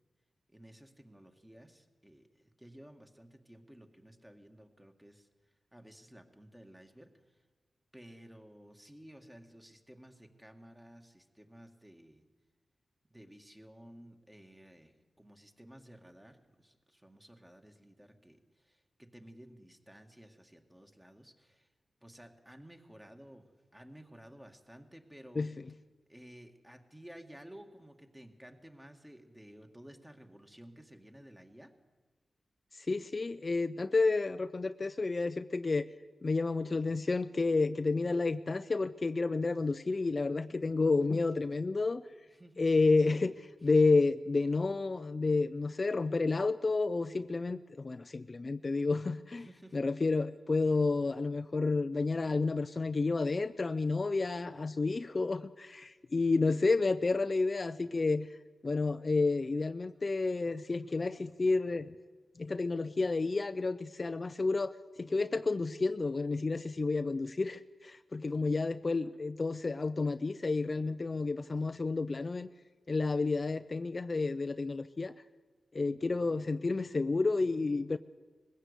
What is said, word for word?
en esas tecnologías eh, ya llevan bastante tiempo y lo que uno está viendo creo que es a veces la punta del iceberg, pero sí, o sea, los sistemas de cámaras, sistemas de, de visión, eh, como sistemas de radar, los, los famosos radares LIDAR que, que te miden distancias hacia todos lados, pues han, han mejorado, han mejorado bastante, pero Sí. eh, ¿a ti hay algo como que te encante más de, de toda esta revolución que se viene de la I A? Sí, sí. Eh, antes de responderte eso, quería decirte que me llama mucho la atención que, que te midan la distancia porque quiero aprender a conducir y la verdad es que tengo un miedo tremendo eh, de, de no, de, no sé, romper el auto o simplemente, bueno, simplemente digo, me refiero, puedo a lo mejor dañar a alguna persona que llevo adentro, a mi novia, a su hijo, y no sé, me aterra la idea, así que, bueno, eh, idealmente, si es que va a existir esta tecnología de I A, creo que sea lo más seguro, si es que voy a estar conduciendo, bueno, ni siquiera sé si voy a conducir, porque como ya después eh, todo se automatiza y realmente como que pasamos a segundo plano en, en las habilidades técnicas de, de la tecnología, eh, quiero sentirme seguro y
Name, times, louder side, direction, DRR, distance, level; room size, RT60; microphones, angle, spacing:
voice 1, 0.5-5.3 5.7-7.4 7.9-12.2 13.1-21.7 22.0-25.5 26.1-31.7 42.3-42.7 49.4-49.9 68.2-68.3, equal, 10° right, 4 dB, 2.0 m, -54 dB
voice 2, 32.7-35.9 36.2-42.0 42.6-49.5 49.7-58.4 58.6-61.9 62.4-72.5 72.9-75.1 75.7-78.0, left 3 dB, 40° left, 11 dB, 0.5 m, -30 dB
20.5 x 16.0 x 8.2 m, 1.3 s
cardioid pair, 75°, 0 cm